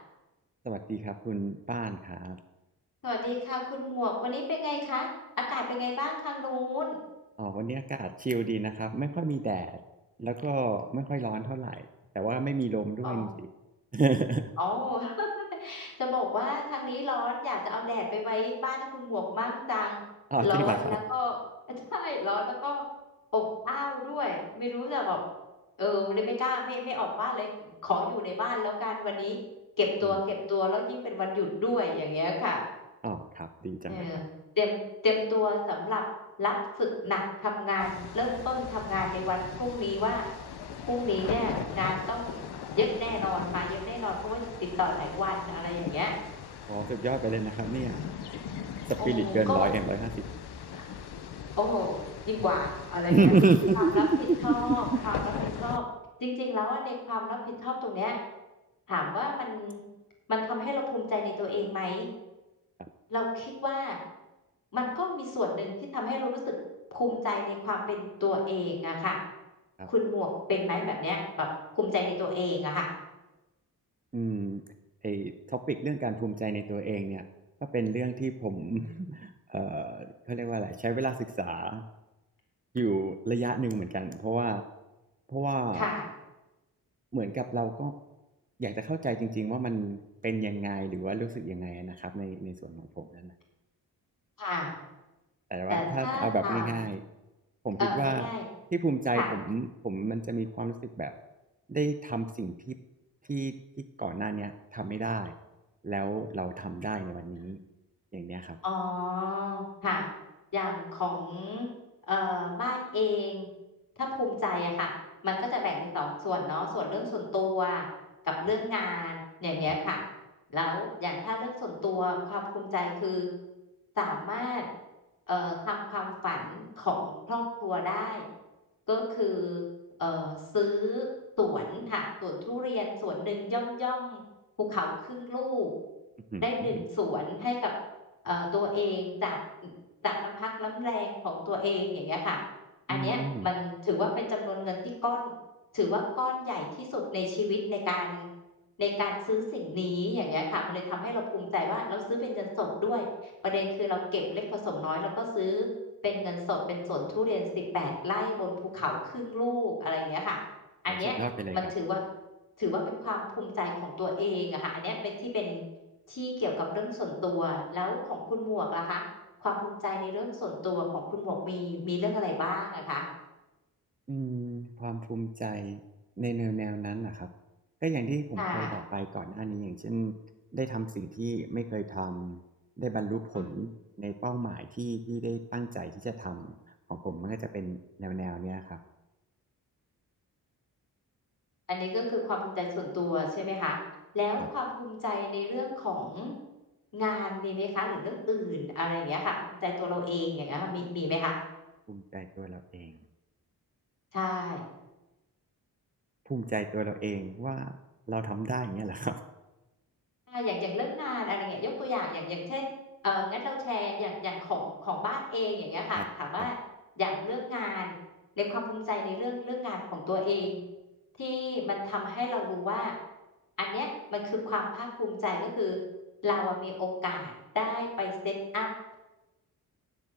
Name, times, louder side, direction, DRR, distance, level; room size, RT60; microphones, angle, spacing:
voice 1, 0.6-2.4 7.4-9.8 10.2-11.8 12.1-13.5 13.9-14.5 20.3-21.0 33.0-34.1 46.7-48.0 48.9-50.1 53.1-54.1 54.4-54.6 54.9-55.0 69.8-69.9 74.1-74.6 75.0-77.2 77.7-81.8 82.7-84.6 85.3-85.9 87.1-87.9 88.6-93.3 95.5-97.0 97.6-98.3 98.7-101.1 101.7-102.7 103.3-103.5 104.0-105.3 105.8-107.6 108.1-108.6 136.3-136.4 142.9-143.5 161.2-161.6 174.1-175.8 176.2-177.3 177.8-180.1 180.5-182.4 182.8-183.7 184.0-186.6 186.9-188.8 194.4-194.5 201.9-203.0 206.3-207.7 208.1-209.2 216.0-216.1, right 3 dB, 20° right, 9 dB, 0.7 m, -31 dB
voice 2, 3.0-5.1 5.4-7.0 13.0-13.2 14.6-20.0 20.4-21.4 21.9-22.8 23.3-25.2 25.8-27.5 27.8-29.4 29.8-32.6 33.9-34.2 34.6-34.8 35.0-36.0 36.4-40.2 40.9-42.4 42.7-44.5 44.8-46.1 49.0-49.7 50.7-50.9 51.6-52.0 52.2-53.3 53.8-55.8 56.2-57.4 57.6-58.2 58.9-59.8 60.3-62.1 63.1-64.0 64.7-66.5 66.9-69.2 69.8-71.5 71.7-72.9 85.7-86.0 94.4-94.7 95.7-96.7 97.8-98.4 99.2-99.3 108.6-110.1 110.5-111.7 112.1-113.5 114.0-114.9 115.2-117.9 118.2-120.0 120.5-123.3 124.0-124.7 125.3-128.2 128.9-129.6 130.0-131.1 131.4-134.2 134.7-135.7 136.4-137.7 138.2-139.7 140.0-142.4 142.9-144.8 145.0-145.3 145.7-148.3 148.8-153.1 153.4-155.7 156.0-157.5 157.7-160.4 160.8-161.2 161.5-162.0 162.6-165.6 166.1-169.0 169.4-173.0 178.4-178.8 183.3-183.5 191.7-193.8 194.1-196.3 196.9-201.3 204.1-204.6 210.3-212.7 213.0-216.6 217.0-217.9 218.4-220.6 221.2-222.9 223.6-225.8 226.2-228.7, left 3 dB, 55° left, -1 dB, 3.7 m, -31 dB
sound 1, 37.8-55.8, left 8 dB, 90° left, 0.8 m, -39 dB
7.6 x 7.3 x 7.4 m, 1.0 s
cardioid pair, 65°, 38 cm